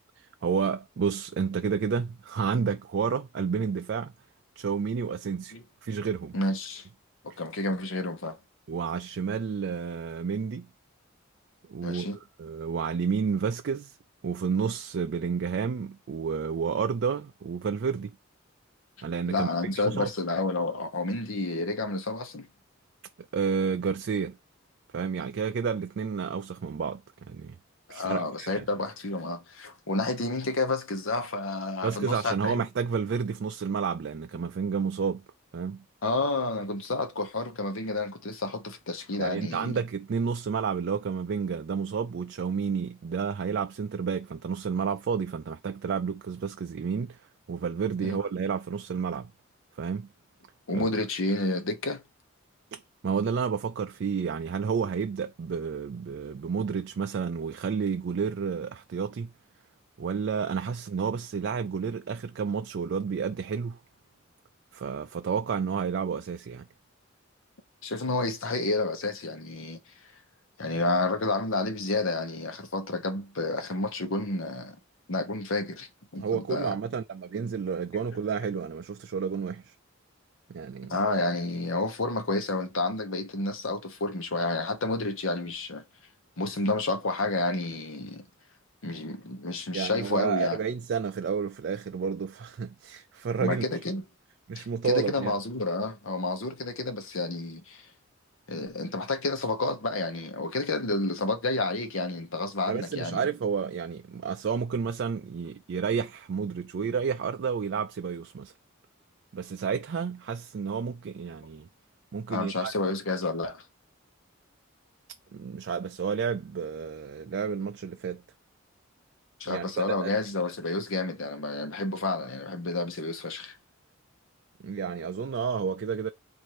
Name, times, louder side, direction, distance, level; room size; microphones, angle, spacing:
voice 1, 0.2-4.1 4.6-5.6 5.8-6.3 8.7-10.7 11.7-12.1 12.4-14.0 14.2-18.2 19.0-19.5 19.8-20.1 23.3-24.4 24.9-27.0 27.3-27.6 27.9-28.6 31.8-35.2 35.5-35.8 39.2-47.2 47.5-49.3 49.8-50.1 50.7-50.9 52.7-59.3 60.0-63.8 64.7-66.7 76.2-79.7 80.5-81.0 89.7-93.6 94.5-95.3 102.7-108.5 109.3-111.7 112.1-112.7 115.3-118.2 119.5-120.1 124.6-126.1, right 6 dB, 55° right, 0.3 m, -30 dB
voice 2, 6.3-6.9 7.2-8.4 11.8-12.2 19.3-22.5 27.9-32.6 36.0-39.8 48.0-48.2 50.7-52.0 67.8-69.8 70.6-74.8 75.1-75.9 76.1-76.7 80.9-85.8 86.4-88.2 88.8-90.6 93.4-94.0 94.6-97.8 98.5-103.2 112.3-113.6 119.4-123.6, left 2 dB, 70° left, 0.9 m, -30 dB
4.2 x 2.7 x 4.7 m
head